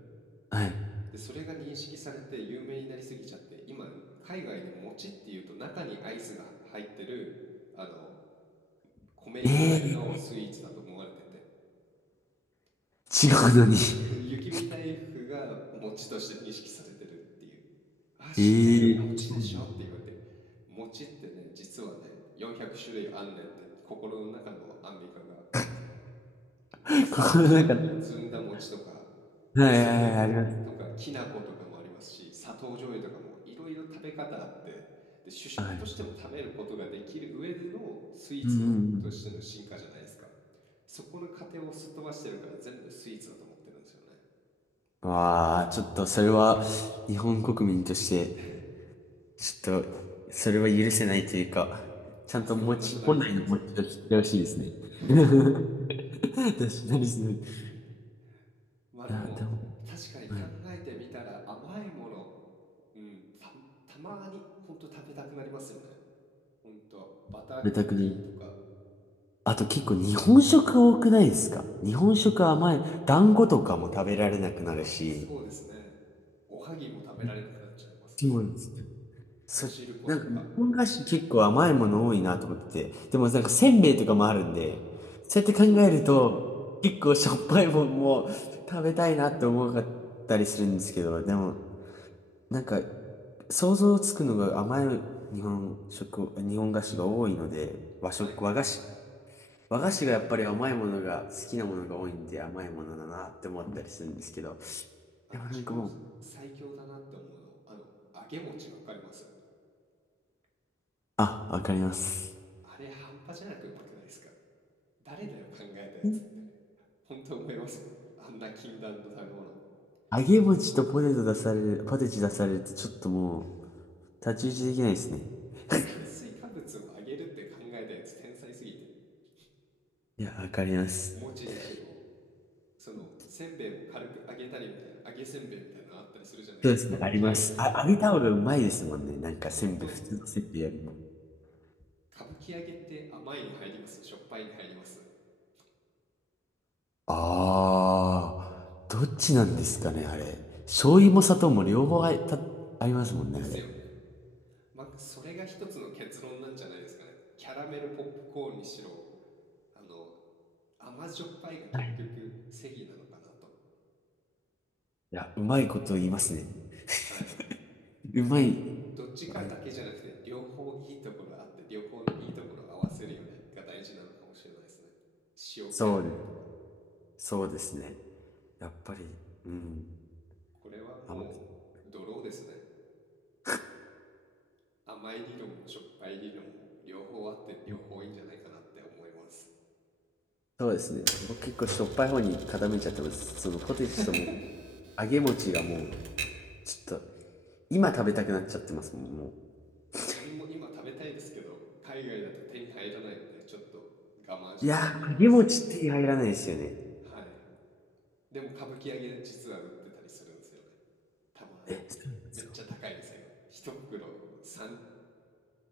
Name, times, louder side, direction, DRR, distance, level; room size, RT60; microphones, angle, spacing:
voice 1, 1.1-7.3 7.7-8.1 9.2-11.4 14.0-17.6 18.2-25.4 26.8-29.0 29.7-30.1 30.6-34.9 35.2-38.7 39.0-40.3 40.9-44.2 48.3-48.6 52.3-53.5 53.9-54.1 55.0-55.3 57.5-58.0 58.3-58.4 58.9-59.5 59.8-62.3 62.9-63.6 63.9-66.0 66.6-67.1 67.3-68.5 75.0-75.9 76.5-78.4 79.6-80.4 85.6-86.3 98.2-98.6 105.3-105.9 106.2-107.8 108.1-109.3 112.6-114.3 115.0-116.1 116.3-116.4 117.1-117.9 118.2-119.5 125.8-128.9 129.4-129.5 131.1-132.0 132.8-137.8 139.4-140.0 142.1-145.0 153.1-153.9 154.7-158.1 158.3-159.0 159.8-160.1 160.8-163.3 167.0-167.3 168.2-168.5 168.9-174.9 175.4-176.2 180.6-181.5 181.8-182.6 184.9-189.4 193.7-194.4 194.9-195.1 200.0-203.9 204.2-205.2 207.0-207.4 208.3-210.6 211.3-211.8 212.3-214.8, right 1 dB, 30° right, 0 dB, 1.0 m, -43 dB
voice 2, 9.4-9.9 13.1-13.9 18.4-19.0 19.4-19.6 25.5-25.7 26.9-27.8 29.5-30.5 35.6-35.8 38.4-39.1 45.0-48.3 49.4-50.0 50.3-51.8 52.3-54.7 55.1-55.6 56.2-57.6 59.1-59.6 60.3-60.5 67.6-68.1 69.5-75.3 78.2-78.5 79.5-79.7 80.1-84.8 85.3-86.4 86.8-89.8 90.3-91.5 92.5-92.9 93.5-95.0 95.3-98.8 99.7-104.8 105.3-105.9 111.2-112.3 116.0-116.2 120.1-123.4 124.2-125.2 125.7-126.0 130.2-131.1 136.6-139.9 140.5-140.9 147.1-148.6 148.9-150.4 150.7-152.4 152.8-153.6 161.7-161.9 165.1-166.5 166.9-167.2 168.1-168.6 175.8-176.1 177.2-177.9 178.6-179.1 179.5-179.9 181.1-181.2 183.5-183.6 190.6-194.0 195.0-195.9 196.7-197.0 197.7-199.3 199.9-200.3 204.6-206.7 211.7-212.2, left 2 dB, 15° left, 8 dB, 0.3 m, -25 dB
Typewriter, 191.1-196.5, right 5 dB, 70° right, 0.6 m, -39 dB
17.5 x 6.9 x 2.5 m, 2.3 s
head